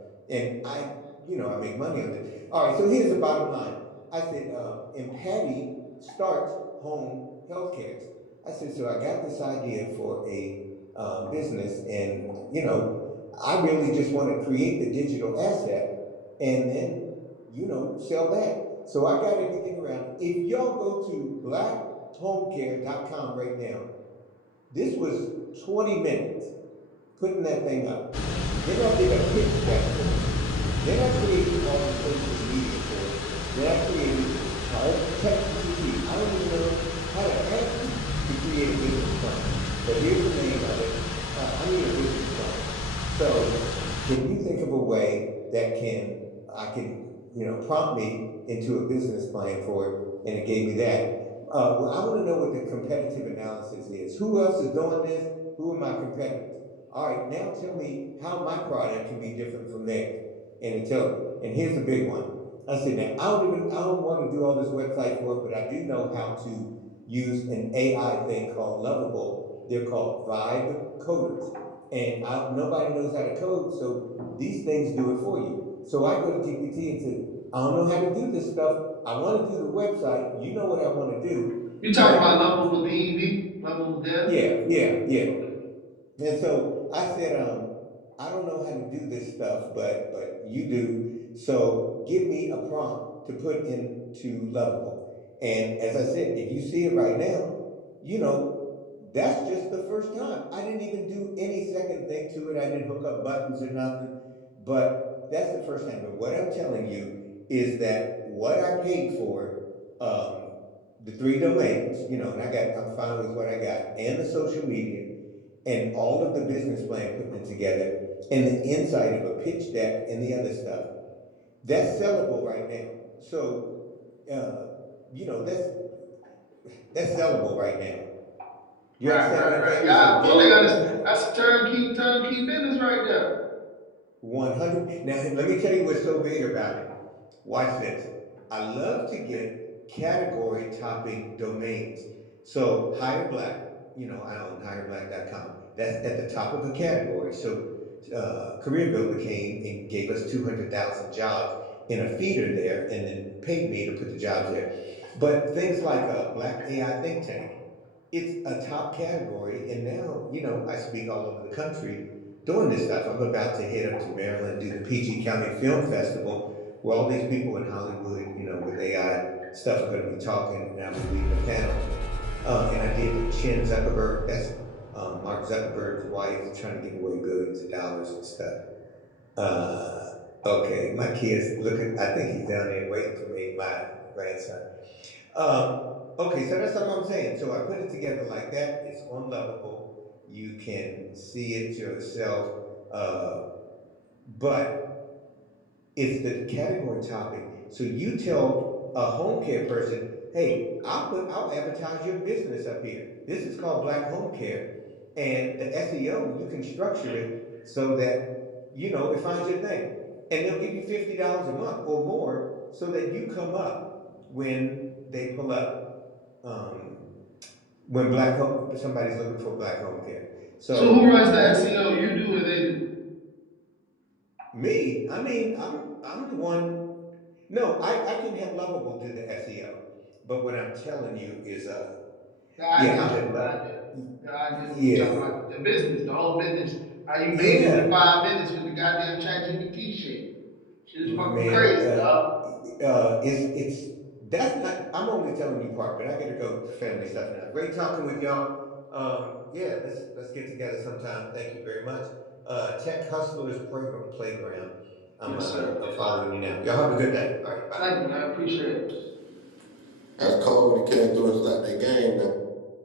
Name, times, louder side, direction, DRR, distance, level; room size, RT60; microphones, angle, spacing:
voice 1, 0.3-0.9 1.2-3.7 4.1-5.6 6.0-6.4 6.8-7.2 7.5-8.0 8.4-10.5 10.9-12.8 13.4-15.8 16.4-17.0 17.5-18.5 18.9-21.7 22.2-23.8 24.7-25.2 25.5-26.2 27.2-28.0 28.6-30.1 30.8-33.1 33.5-36.8 37.1-39.5 39.9-40.9 41.3-42.6 43.1-43.5 44.0-45.2 45.5-46.1 46.5-47.0 47.3-48.2 48.5-49.9 50.2-51.0 51.4-55.2 55.6-56.5 56.9-60.1 60.6-62.2 62.7-66.7 67.1-69.3 69.7-70.7 71.0-71.4 71.9-74.0 74.4-75.5 75.9-77.1 77.5-78.7 79.0-81.5 82.0-82.3 84.3-85.3 86.2-86.6 86.9-87.6 88.2-91.0 91.4-93.0 93.4-93.9 94.1-94.8 95.4-97.5 98.0-98.4 99.0-104.1 104.7-104.9 105.3-107.1 107.5-108.0 108.2-109.5 110.0-110.5 111.0-115.0 115.7-117.9 118.3-120.8 121.6-122.9 123.2-123.6 124.3-124.7 125.1-125.6 126.6-128.0 129.0-129.9 130.2-130.8 134.2-136.8 137.4-138.0 138.5-139.5 139.9-141.9 142.5-143.5 144.0-145.5 145.8-147.6 148.1-151.4 151.9-157.4 158.1-162.0 162.5-166.4 166.8-169.2 169.5-171.8 172.4-174.5 174.9-178.5 179.4-180.1 180.4-183.8 184.1-185.7 186.2-188.7 189.0-189.8 190.3-192.4 192.9-193.4 194.3-194.6 196.0-197.4 197.7-198.5 198.9-200.0 200.3-200.5 200.8-203.0 203.3-204.6 205.2-207.3 207.7-208.1 208.7-209.8 210.3-212.4 212.7-213.7 214.3-214.8 215.1-215.6 216.4-217.0 217.8-220.2 220.6-220.9 221.4-221.6 224.5-226.7 227.5-229.7 230.2-231.9 232.8-233.6 233.9-234.0 234.6-235.2 237.3-237.8 241.0-242.0 242.6-243.8 244.2-248.5 248.9-252.0 252.5-254.7 255.2-255.7 256.0-257.8, right 1 dB, 20° right, -3 dB, 0.3 m, -27 dB
sound 1, 28.1-44.2, left 2 dB, 80° left, 0.4 m, -30 dB
voice 2, 81.8-84.3 129.0-130.7 131.0-133.3 220.7-222.8 232.6-233.1 233.3-233.8 234.2-236.7 237.1-240.2 240.9-242.2 255.2-255.7 257.8-258.8, right 1 dB, 45° right, -5 dB, 1.1 m, -22 dB
sound 2, 170.8-176.7, equal, 25° left, 0.6 m, -30 dB
voice 3, 259.8-262.3, right 1 dB, 80° right, 0 dB, 0.6 m, -22 dB
3.5 x 3.0 x 2.7 m, 1.3 s
head